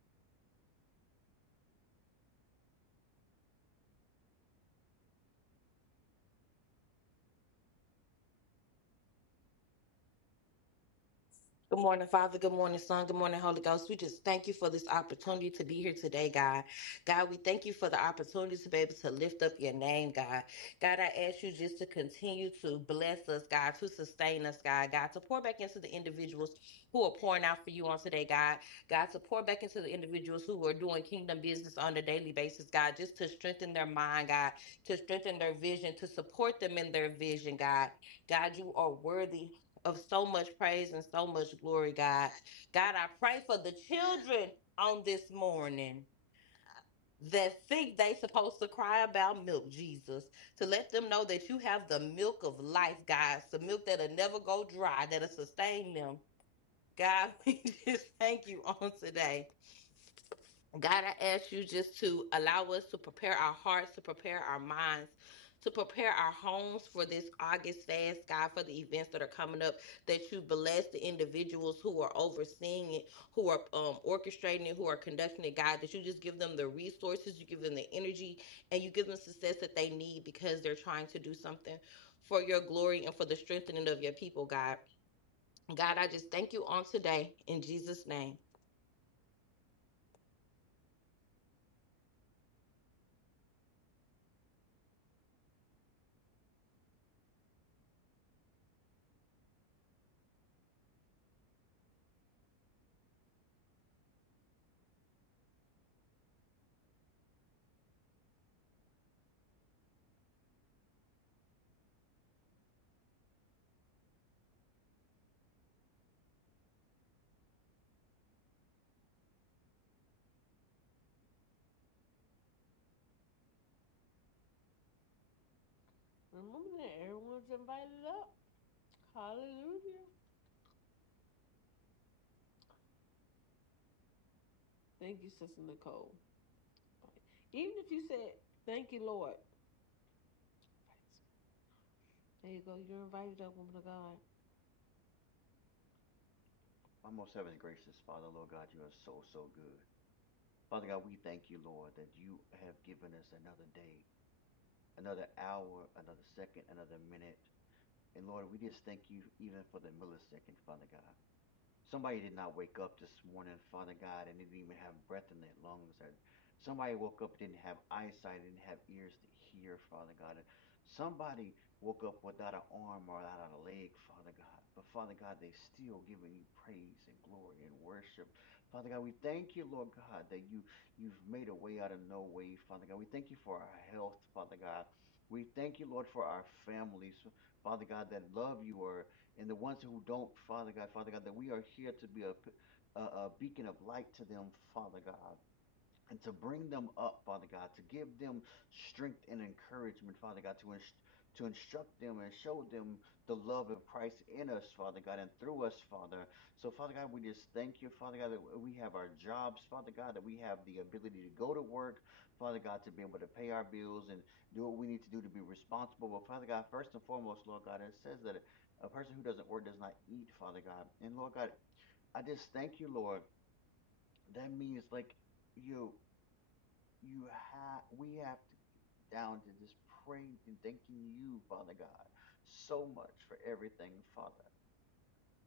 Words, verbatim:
Good morning, Father. Good morning, Son. Good morning, Holy Ghost. We just thank you for this opportunity to be here today, God. God, we thank you for the opportunity to be able to lift up your name, God. God, I ask you just to continue to bless us, God, to sustain us, God. God, to pour back into the individuals who are pouring out for you on today, God. God, to pour back into the individuals who are doing kingdom business on a daily basis, God, just to strengthen their mind, God, to strengthen their vision, to support them in their vision, God. God, you are worthy of so much praise and so much glory, God. God, I pray for the children on this morning that think they supposed to cry about milk, Jesus, to let them know that you have the milk of life, God, the milk that'll never go dry, that'll sustain them. God, we just thank you on today. God, I ask you just to allow us to prepare our hearts, to prepare our minds, to prepare our homes for this August fast, God, for the events that are coming up, that you bless the individuals who are overseeing it, who are um, orchestrating it, who are conducting it, God, that you just give them the resources, you give them the energy, and you give them success that they need because they're trying to do something for your glory and for the strengthening of your people, God. God, I just thank you on today in Jesus' name. Remember that everyone's invited up. Hallelujah. Thank you, Sister Nicole. Even if you said, thank you, Lord. There you go. You're invited up, woman of God. Our most heavenly gracious Father, Lord God, you are so, so good. Father God, we thank you, Lord, that you have given us another day, another hour, another second, another minute. And Lord, we just thank you even for the millisecond, Father God. Somebody did not wake up this morning, Father God, and didn't even have breath in their lungs. Or somebody woke up and didn't have eyesight, didn't have ears to hear, Father God. And somebody woke up without an arm or without a leg, Father God. But Father God, they still giving you praise and glory and worship. Father God, we thank you, Lord God, that you, you've made a way out of no way, Father God. We thank you for our health, Father God. We thank you, Lord, for our families, Father God, that love you, or and the ones who don't, Father God, Father God, that we are here to be a, a, a beacon of light to them, Father God, and to bring them up, Father God, to give them strength and encouragement, Father God, to inst- to instruct them and show them the love of Christ in us, Father God, and through us, Father. So, Father God, we just thank you, Father God, that we have our jobs, Father God, that we have the ability to go to work, Father God, to be able to pay our bills and do what we need to do to be responsible. But, Father God, first and foremost, Lord God, it says that a person who doesn't work does not eat, Father God. And, Lord God, I just thank you, Lord. That means, like, you, you have, we have to down to just praying and thanking you, Father God, so much for everything, Father.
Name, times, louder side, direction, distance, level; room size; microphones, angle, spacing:
voice 1, 11.7-39.5 39.8-44.5 44.8-46.0 47.2-56.2 57.0-59.8 60.7-84.8 85.7-88.4, left 7 dB, 50° left, 0.7 m, -36 dB
voice 2, 126.3-128.3 129.1-130.1 135.0-136.1 137.0-138.3 138.7-139.4 142.4-144.2, left 9 dB, 85° left, 1.5 m, -47 dB
voice 3, 147.0-149.8 150.7-154.0 155.0-157.4 157.7-157.8 158.1-161.1 161.9-171.5 171.8-195.4 196.1-223.2 224.3-225.1 225.6-225.9 227.0-228.4 229.1-234.3, left 6 dB, 65° left, 1.4 m, -48 dB
13.0 x 11.5 x 2.4 m
omnidirectional pair, 1.7 m